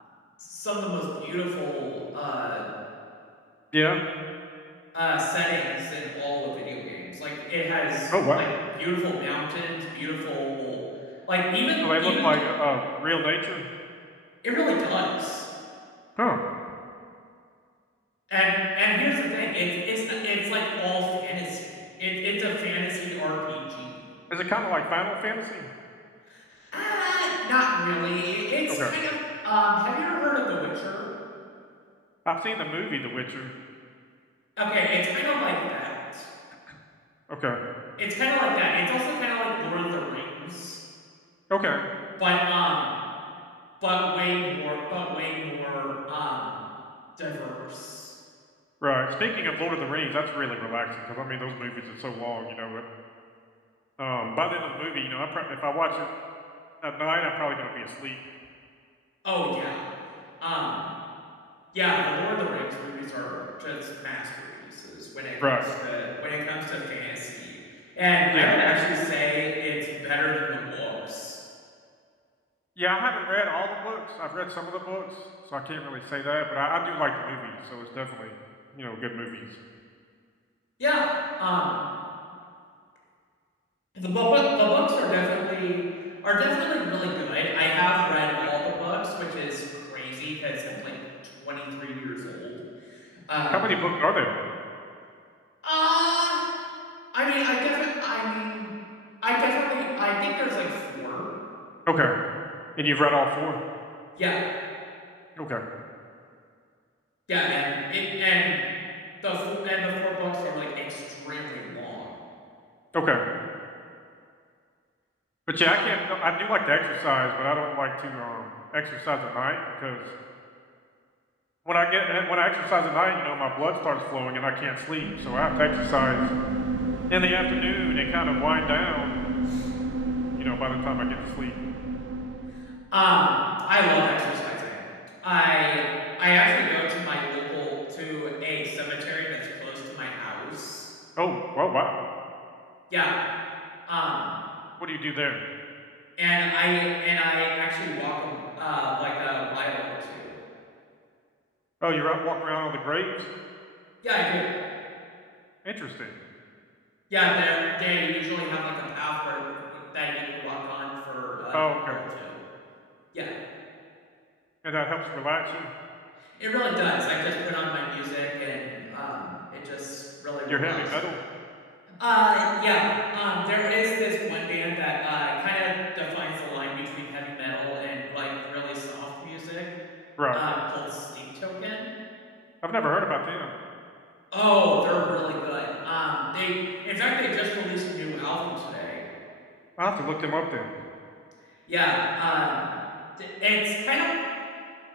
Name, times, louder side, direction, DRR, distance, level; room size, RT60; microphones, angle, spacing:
voice 1, 0.5-2.7 4.9-8.5 8.8-10.8 11.3-12.4 14.4-15.4 18.3-21.6 22.0-23.9 26.3-26.4 26.7-29.1 29.4-31.0 34.6-36.3 38.0-40.8 42.2-42.9 43.8-46.5 47.2-48.1 59.2-59.8 60.4-60.8 61.7-65.4 65.8-67.6 68.0-71.4 80.8-81.8 83.9-85.8 86.2-90.9 91.4-92.6 93.3-93.5 95.6-96.5 97.1-98.7 99.2-101.2 104.2-104.4 107.3-108.6 109.2-112.1 115.7-115.8 129.5-129.7 132.9-134.8 135.2-135.8 136.2-140.9 142.9-143.1 143.9-144.3 146.2-150.3 154.0-154.4 157.1-159.4 159.7-161.6 161.9-162.3 163.1-163.4 166.4-170.8 172.0-175.7 176.0-179.6 180.3-181.8 184.3-186.5 186.8-189.0 191.7-192.7 193.2-194.0, left 1 dB, 75° left, -3 dB, 2.3 m, -26 dB
voice 2, 8.1-8.5 11.8-13.7 16.2-16.5 24.3-25.7 28.8-28.9 32.3-33.5 36.7-36.8 37.3-37.6 41.5-41.9 48.8-52.8 54.0-56.1 56.8-58.2 65.4-65.7 68.3-68.5 72.8-78.3 78.7-79.5 88.3-88.5 93.5-94.4 101.9-102.2 102.8-103.6 105.4-105.7 112.9-113.3 115.5-120.0 121.7-126.3 127.1-129.2 130.4-131.5 141.2-142.0 144.8-145.4 151.8-153.3 155.6-156.1 161.5-162.0 164.6-165.7 170.5-171.2 180.2-180.4 182.6-183.5 189.8-190.7, left 1 dB, 10° left, 3 dB, 0.6 m, -27 dB
sound 1, 125.0-132.8, right 2 dB, 75° right, 0.4 m, -30 dB
9.5 x 5.5 x 6.6 m, 2.2 s
head